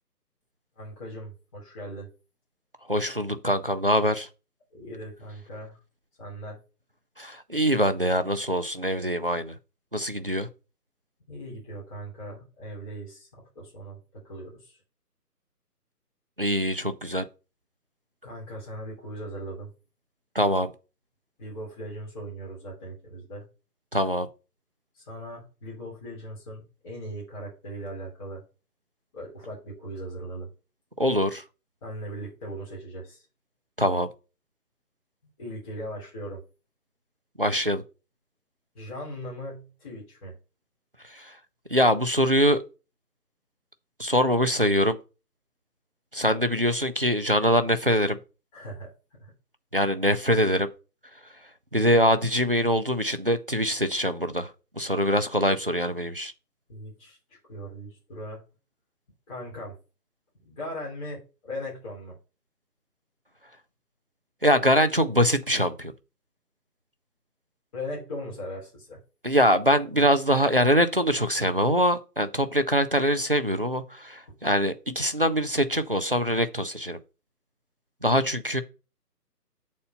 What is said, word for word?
Kankacım hoş geldin. Hoş bulduk kankam, ne haber? İyidir kanka. Senden. İyi ben de ya, nasıl olsun, evdeyim aynı. Nasıl gidiyor? İyi gidiyor kanka. Evdeyiz. Hafta sonu takılıyoruz. İyi, iyi, çok güzel. Kanka sana bir quiz hazırladım. Tamam, League of Legends oynuyoruz zaten ikimiz de. tamam. Sana League of Legends'ın en iyi karakteriyle alakalı böyle ufak bir quiz hazırladım. Olur. Seninle birlikte bunu seçeceğiz. Tamam. İlkiyle başlıyorum. Başlayalım. Janna mı Twitch mi? Ya bu soruyu sormamış sayıyorum. Sen de biliyorsun ki canlılar nefret ederim. Yani nefret ederim. Bir de adici main olduğum için de Twitch seçeceğim burada. Bu soru biraz kolay bir soru yani benim için. Twitch çıkıyor üst tura. Kankam. Garen mi Renekton mu? Ya Garen çok basit bir şampiyon. Renekton mu seversin sen? Ya ben biraz daha, yani Renekton'u da çok sevmem ama yani top lane karakterleri sevmiyorum ama yani ikisinden birini seçecek olsam Renekton seçerim. Daha çünkü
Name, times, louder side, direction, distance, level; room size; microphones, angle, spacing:
voice 1, 0.8-2.1 4.7-5.8 6.2-6.6 11.3-14.8 18.2-19.7 21.4-23.5 24.9-28.4 29.1-30.5 31.8-33.2 35.4-36.4 38.7-40.4 48.5-49.3 56.7-58.4 59.3-59.8 60.4-62.2 67.7-69.0, equal, 20° left, 3.7 m, -39 dB
voice 2, 2.9-4.3 7.2-9.6 9.9-10.5 16.4-17.3 20.3-20.7 23.9-24.3 31.0-31.4 33.8-34.1 37.4-37.8 41.0-41.4 41.7-42.6 44.0-45.0 46.1-48.2 49.7-50.7 51.7-56.3 64.4-65.9 69.2-77.0 78.0-78.6, equal, 40° right, 0.4 m, -23 dB
7.6 x 4.3 x 5.4 m
figure-of-eight pair, 155°, 48 cm